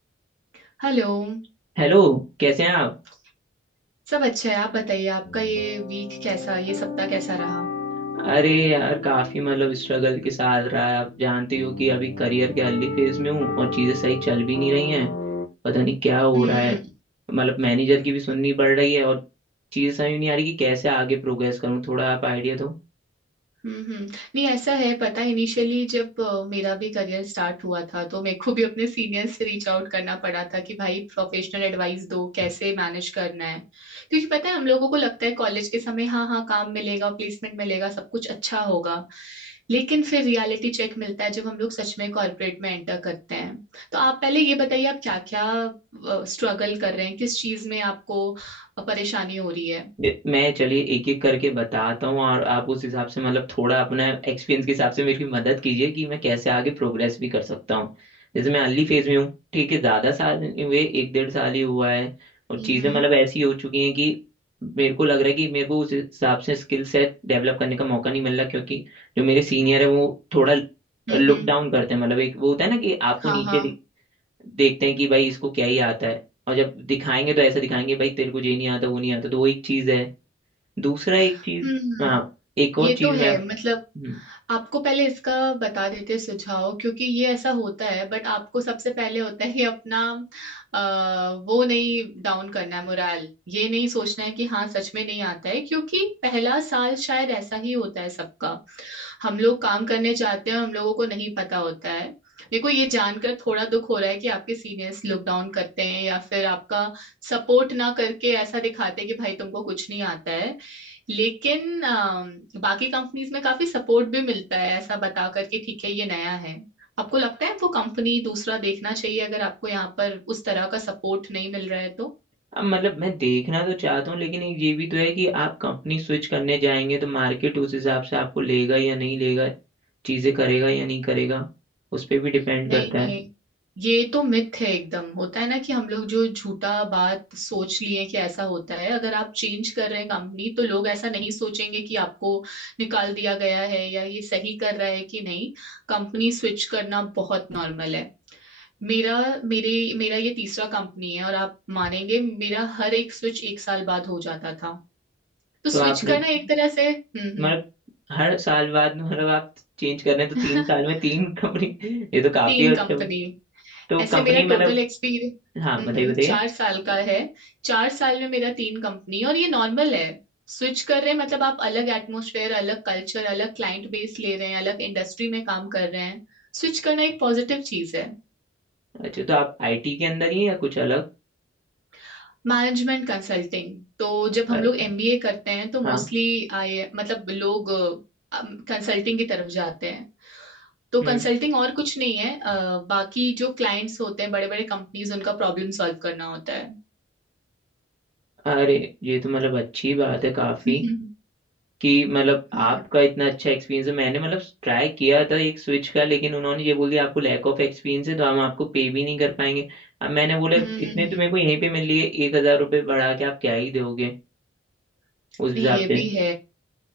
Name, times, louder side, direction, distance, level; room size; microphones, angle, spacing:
voice 1, 0.8-1.4 4.1-7.7 16.3-16.8 23.6-49.9 62.6-63.0 71.1-71.5 73.2-73.7 81.6-82.2 82.8-83.8 84.1-102.1 102.5-116.6 117.0-122.1 132.7-133.2 133.8-148.0 148.4-154.8 155.6-157.5 160.3-160.7 162.5-163.3 163.6-165.3 165.8-170.2 170.5-176.2 176.5-178.1 181.9-188.0 188.3-190.6 190.9-196.7 200.7-201.1 202.6-202.7 210.6-211.2 215.5-216.3, right 2 dB, 90° right, 0.7 m, -25 dB
voice 2, 1.8-2.9 8.2-15.1 15.6-16.8 17.3-19.2 19.7-22.7 50.0-57.9 58.3-62.1 62.5-64.1 64.6-70.6 71.1-73.7 74.5-76.2 76.5-80.1 80.8-81.7 82.0-82.2 82.6-83.4 84.0-84.1 122.6-129.5 130.0-131.5 131.9-133.1 155.7-156.2 157.4-157.6 158.1-159.4 159.8-163.1 163.9-164.7 165.6-166.4 179.0-181.0 184.5-184.6 185.8-186.0 191.0-191.2 198.4-200.8 201.8-210.7 210.9-214.1 215.4-216.0, right 1 dB, 35° right, 0.7 m, -22 dB
sound 1, 5.3-15.5, left 3 dB, 60° left, 0.4 m, -32 dB
2.3 x 2.1 x 2.8 m
head